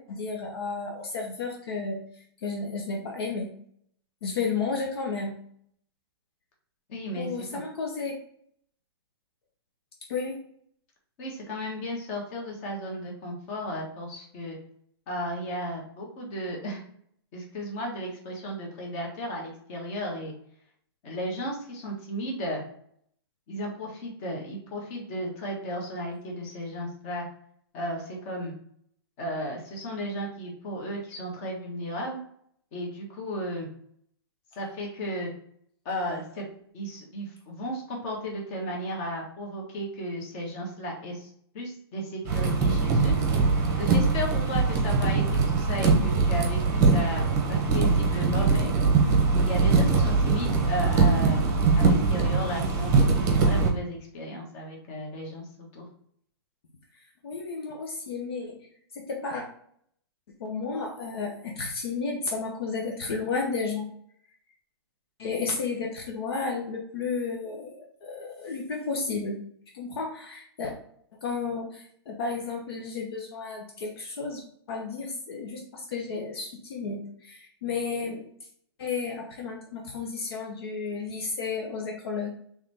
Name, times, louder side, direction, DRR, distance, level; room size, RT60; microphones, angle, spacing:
voice 1, 0.0-2.0 2.4-3.5 4.2-5.3 7.1-8.2 10.1-10.4 57.2-58.7 58.9-59.5 60.4-63.9 65.2-69.4 69.7-70.7 71.1-78.3 78.8-82.3, left 4 dB, 65° left, 0 dB, 0.8 m, -32 dB
voice 2, 6.9-7.6 11.2-14.6 15.1-16.8 17.3-20.3 21.0-22.6 23.5-27.2 27.7-28.5 29.2-32.2 32.7-33.7 34.6-35.3 35.8-36.4 36.7-43.2 43.8-48.7 49.4-51.4 51.7-55.4 55.7-55.8, equal, 35° left, 0 dB, 1.3 m, -34 dB
sound 1, 42.2-53.7, right 4 dB, 20° right, 0.8 m, -22 dB
3.7 x 3.2 x 3.3 m, 0.65 s
hypercardioid pair, 155°, 14 cm